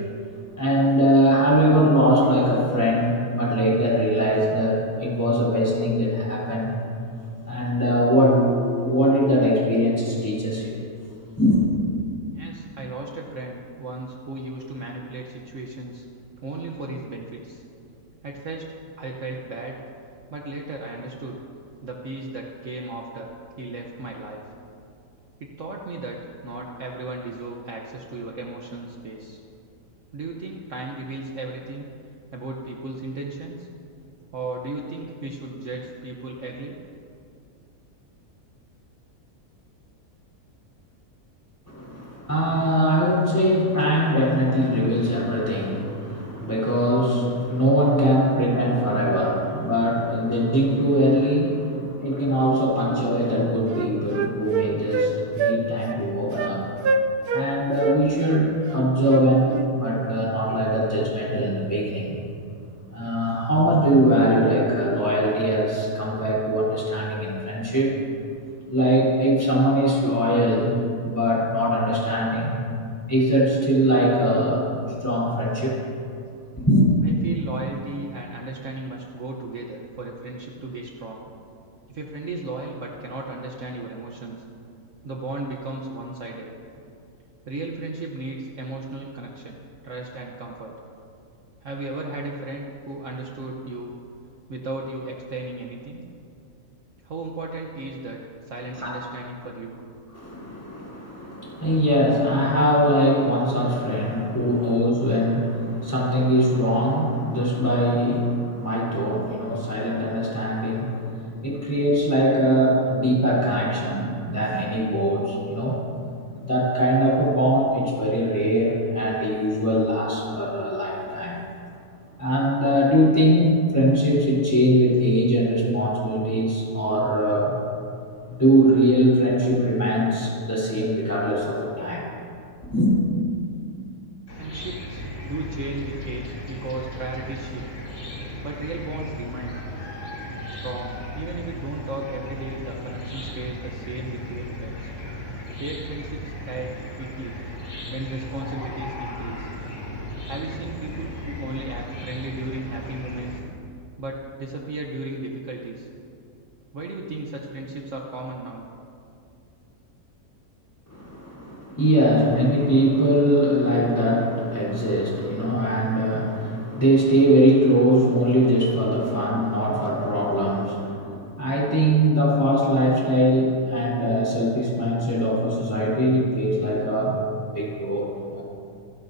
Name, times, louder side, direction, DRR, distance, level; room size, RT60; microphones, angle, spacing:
voice 1, 0.6-6.7 7.5-10.8 11.4-11.6 41.7-56.7 57.3-62.2 62.9-68.0 68.7-70.8 71.0-72.6 73.1-74.6 75.0-75.7 76.7-76.9 98.7-98.9 100.1-111.1 111.4-115.8 116.4-121.4 122.2-127.5 128.3-132.0 132.7-132.9 160.9-177.2 177.5-178.4, equal, 10° left, -6 dB, 3.8 m, -21 dB
voice 2, 12.3-16.0 16.4-17.6 18.2-18.7 19.0-19.8 20.3-21.4 21.8-23.3 23.6-24.4 25.4-26.2 26.4-29.4 30.1-31.9 32.3-33.7 34.3-36.8 77.2-81.3 81.9-84.4 85.0-86.5 87.5-90.7 91.6-93.9 94.5-96.0 97.0-98.2 98.5-99.8 134.4-137.6 138.4-139.6 140.6-144.9 145.6-147.4 147.9-149.5 150.2-153.4 154.0-155.9 156.7-158.7, right 2 dB, 55° right, 0 dB, 1.3 m, -35 dB
Wind instrument woodwind instrument, 52.9-53.0 53.3-55.1 55.4-55.6 55.9-56.0 56.4-56.5 56.8-57.5 57.8-59.7, right 4 dB, 75° right, 1.2 m, -25 dB
Chicken rooster / Cricket, 134.3-153.4, left 1 dB, 80° left, 4.8 m, -35 dB
27.0 x 11.5 x 2.7 m, 2.5 s
omnidirectional pair, 1.6 m